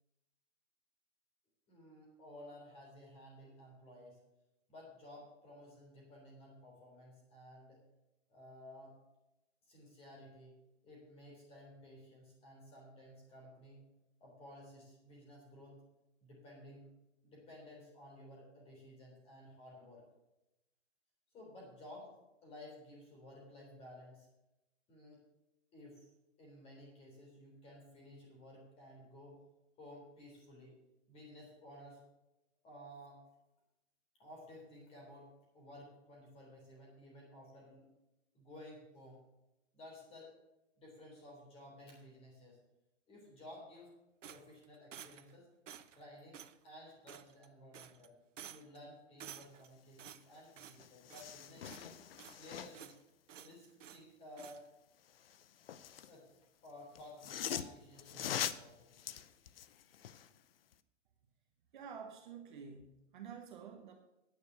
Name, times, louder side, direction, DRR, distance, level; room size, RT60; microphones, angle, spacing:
voice 1, 1.7-4.2 4.7-7.8 8.3-8.9 9.7-10.6 10.8-13.8 14.2-15.8 16.2-16.9 17.2-20.0 21.3-22.1 22.4-24.3 24.9-25.2 25.7-26.1 26.4-29.4 29.8-30.8 31.1-32.0 32.6-33.2 34.2-37.9 38.3-39.2 39.7-40.3 40.8-42.6 43.1-43.9 44.3-45.5 46.0-48.2 48.5-52.0 52.4-52.9 53.3-54.7 56.0-56.3 56.6-58.9, left 1 dB, 15° left, -2 dB, 3.6 m, -55 dB
Bucket Of Scrap Metal Rattles, 44.2-45.3 45.7-46.0 46.3-46.6 47.1-47.5 47.7-48.1 48.4-48.8 49.2-49.7 50.0-50.8 51.1-51.4 51.6-52.5 52.7-53.0 53.3-54.0 54.4-54.6, right 9 dB, 90° right, 0.8 m, -52 dB
sound 1, 50.3-50.4 50.7-52.9 55.1-56.1 56.9-60.3 60.7-60.8, left 9 dB, 50° left, 0.7 m, -43 dB
voice 2, 61.7-63.9, right 6 dB, 40° right, 4 dB, 1.1 m, -49 dB
9.7 x 6.6 x 8.1 m, 0.93 s
hypercardioid pair, 160°, 37 cm